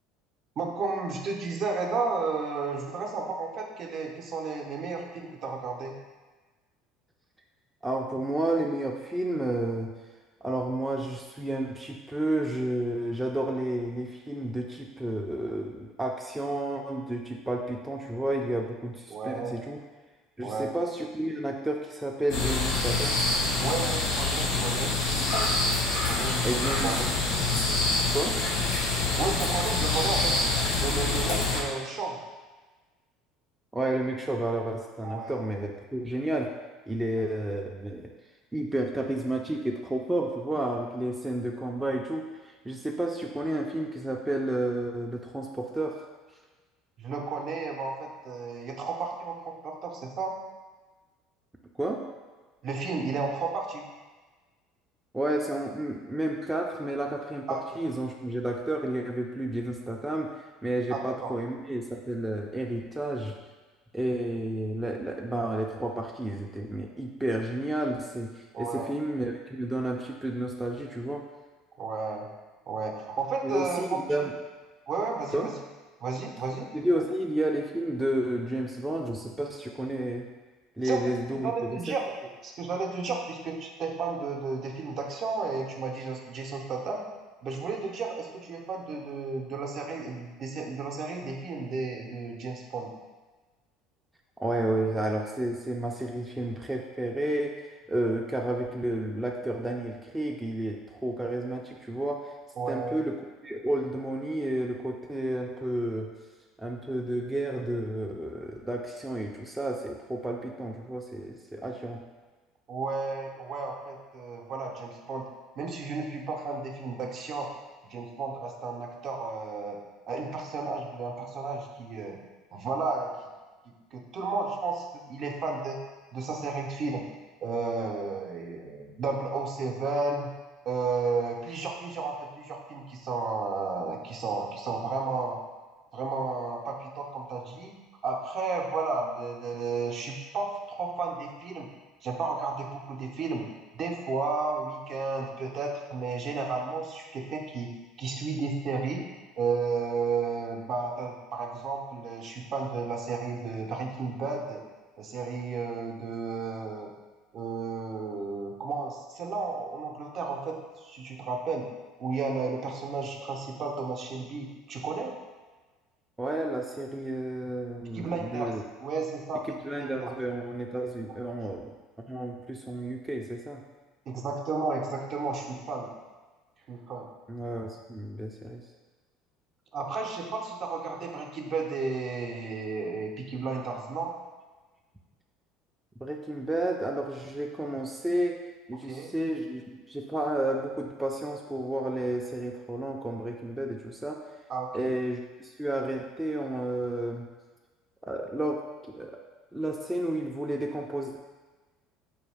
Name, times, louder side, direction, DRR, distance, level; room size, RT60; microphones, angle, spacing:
voice 1, 0.6-6.0 19.1-19.6 20.4-20.8 23.6-25.0 25.8-27.0 29.2-30.4 30.8-32.2 35.0-35.4 47.0-50.3 52.6-53.9 57.5-57.6 60.9-61.3 68.5-68.9 71.8-72.3 72.7-74.0 74.9-75.5 76.0-76.7 80.8-81.0 81.3-82.0 82.4-87.1 87.4-92.9 102.6-103.0 112.7-115.3 115.6-117.5 117.8-119.8 120.1-122.2 122.5-123.1 123.9-125.8 126.1-127.0 127.4-130.3 130.7-135.4 135.9-137.7 138.0-141.7 142.0-143.5 143.7-147.7 148.0-149.0 149.4-154.6 155.0-156.9 157.3-161.7 162.0-165.1 167.9-168.5 168.8-169.4 169.8-170.1 174.1-175.9 176.7-177.1 179.7-184.1 188.9-189.1 194.5-194.9, right 4 dB, 50° right, 1 dB, 0.6 m, -33 dB
voice 2, 7.8-9.9 10.4-19.8 20.4-23.3 26.4-27.1 28.1-28.3 33.7-36.5 36.9-38.1 38.5-46.1 51.8-52.0 55.1-60.3 60.6-63.4 63.9-71.2 73.4-74.3 75.3-75.5 76.7-80.3 80.8-82.0 94.4-102.3 102.7-103.2 103.4-106.1 106.6-112.0 166.2-168.6 169.4-171.7 172.1-173.6 177.3-178.6 186.0-188.4 188.7-194.2 194.7-197.2 198.0-199.2 199.5-201.2, right 1 dB, 10° right, 0 dB, 0.4 m, -31 dB
sound 1, 22.3-31.6, left 2 dB, 75° left, 1.0 m, -26 dB
4.5 x 2.4 x 3.4 m, 1.3 s
supercardioid pair, 85°, 0 cm